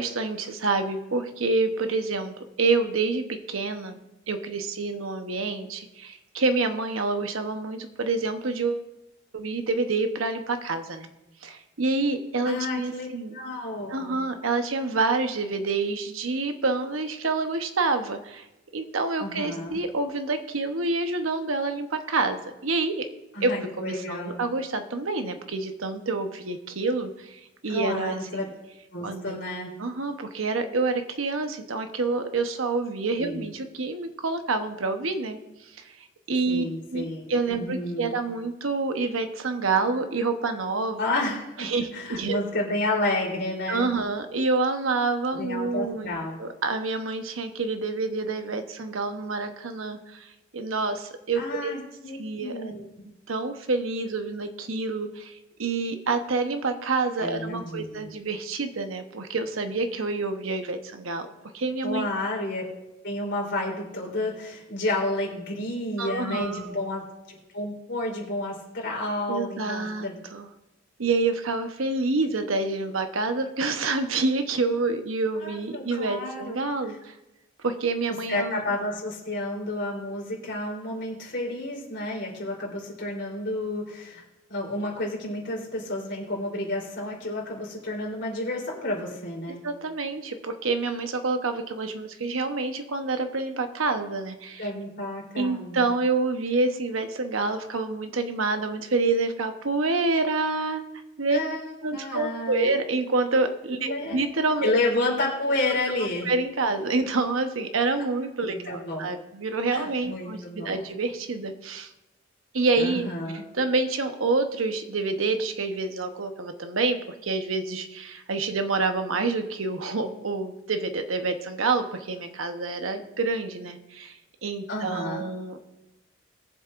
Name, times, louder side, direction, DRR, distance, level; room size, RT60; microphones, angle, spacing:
voice 1, 0.0-4.0 4.3-8.9 9.3-11.1 11.4-13.4 13.9-18.4 18.7-23.1 23.4-23.5 23.8-28.5 29.0-29.4 29.8-35.4 35.7-35.8 36.3-36.6 36.9-41.0 41.6-42.4 43.7-51.7 52.2-52.7 53.3-61.3 61.5-62.1 66.0-66.8 69.3-70.5 71.0-77.1 77.6-78.6 89.6-94.7 95.4-100.8 101.2-101.4 101.8-104.7 106.3-111.9 112.5-113.0 113.5-125.6, right 3 dB, 90° right, 7 dB, 1.0 m, -27 dB
voice 2, 12.4-13.1 13.3-14.2 19.2-19.8 23.3-24.4 27.7-28.5 28.9-29.7 33.2-33.5 36.5-38.1 41.0-43.9 45.3-46.4 51.4-52.9 57.2-58.1 61.8-62.6 63.0-70.1 75.4-76.6 76.9-77.0 78.3-84.2 84.5-89.6 94.6-95.9 101.3-101.6 101.9-102.7 103.8-104.2 104.6-106.3 108.4-109.1 109.7-110.8 112.8-113.4 124.7-125.2, left 2 dB, 60° left, -3 dB, 3.6 m, -31 dB
21.0 x 7.5 x 2.5 m, 0.98 s
head